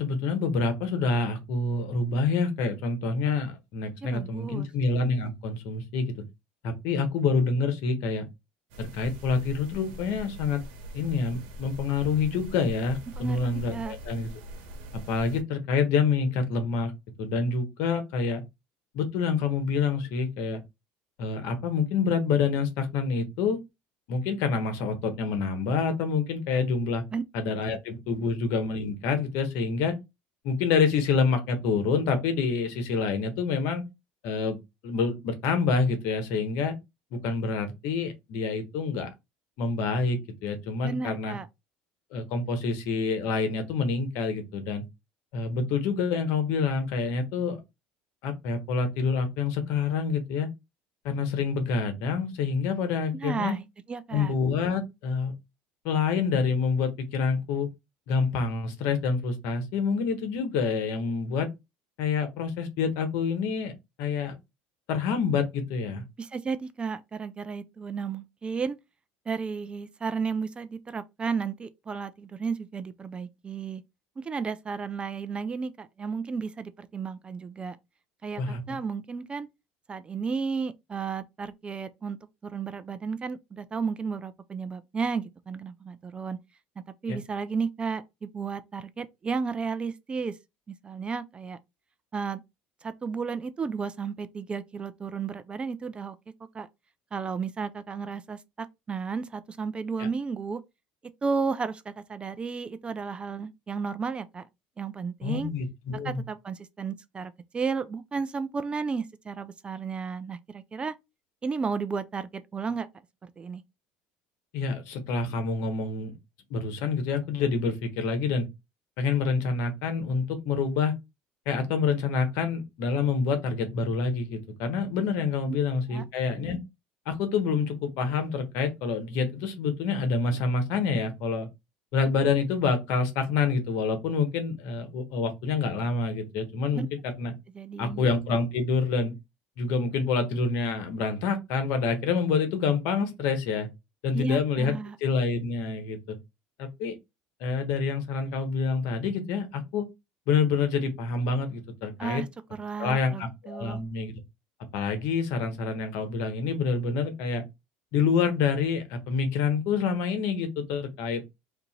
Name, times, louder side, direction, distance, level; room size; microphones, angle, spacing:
voice 1, 0.0-6.1 6.6-8.2 8.8-10.6 10.9-14.3 15.1-16.9 17.2-18.4 18.9-20.6 21.2-23.6 24.1-27.0 27.3-30.0 30.4-33.8 34.2-34.6 34.8-36.7 37.1-39.1 39.6-41.4 42.1-44.8 45.3-47.6 48.2-50.5 51.0-53.6 54.1-55.3 55.8-57.7 58.1-61.5 62.0-63.7 64.0-64.4 64.9-66.0 78.4-78.6 87.1-87.2 105.2-106.2 114.5-116.2 116.5-118.5 119.0-120.9 121.5-126.6 127.1-131.5 131.9-136.9 137.2-137.3 137.8-139.1 139.6-143.7 144.0-144.7 145.0-146.2 146.6-147.0 147.4-149.9 150.3-152.2 152.8-154.2 154.7-157.4 157.9-161.2, left 5 dB, 75° left, 1.0 m, -27 dB
voice 2, 4.0-4.7 13.2-13.9 27.1-27.2 28.2-28.3 40.8-41.5 53.1-53.6 53.9-54.3 66.2-68.8 69.3-73.8 74.2-77.8 78.2-79.5 79.9-86.4 87.0-90.4 90.7-91.6 92.1-92.4 92.8-96.2 96.5-96.7 97.1-100.6 101.2-104.5 104.8-105.5 106.0-110.9 111.4-112.9 113.2-113.6 125.5-125.6 125.9-126.0 136.7-136.9 137.5-138.0 144.1-145.0 152.0-153.8, right 5 dB, 25° right, 0.4 m, -33 dB
atmo radiator far voices, 8.7-15.4, right 1 dB, 80° right, 1.0 m, -42 dB
2.7 x 2.6 x 4.0 m
supercardioid pair, 105°, 4 cm